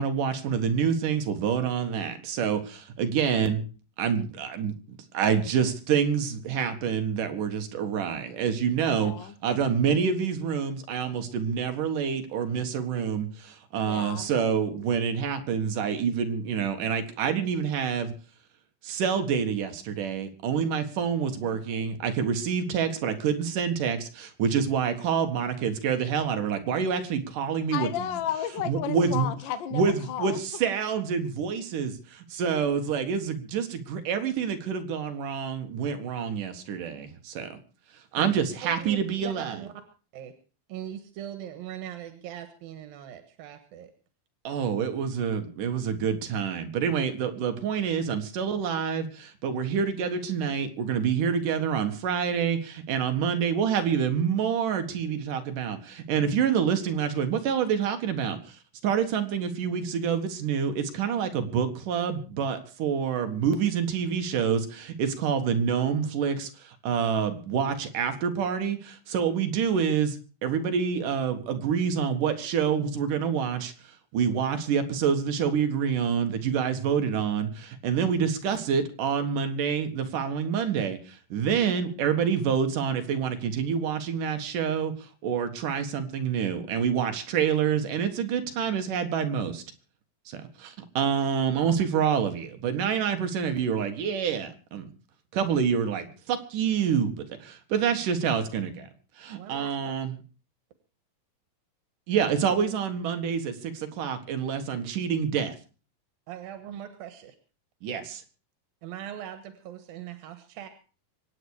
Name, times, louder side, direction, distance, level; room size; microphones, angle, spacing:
voice 1, 0.0-3.6 4.0-18.1 18.8-28.1 28.7-29.3 29.7-37.6 38.1-39.7 44.4-58.6 58.8-73.7 74.1-89.6 90.3-94.9 95.3-98.9 99.2-100.2 102.1-105.5 107.8-108.2, right 7 dB, 65° right, 3.1 m, -27 dB
voice 2, 8.9-9.3 13.9-14.3 27.7-29.8 30.1-30.4, left 10 dB, 90° left, 1.0 m, -32 dB
voice 3, 21.5-21.8 38.2-38.3 38.6-39.7 40.1-40.3 40.7-43.9 99.3-99.7 106.3-107.3 108.8-110.7, right 10 dB, 90° right, 3.2 m, -40 dB
24.5 x 9.8 x 4.7 m
omnidirectional pair, 4.1 m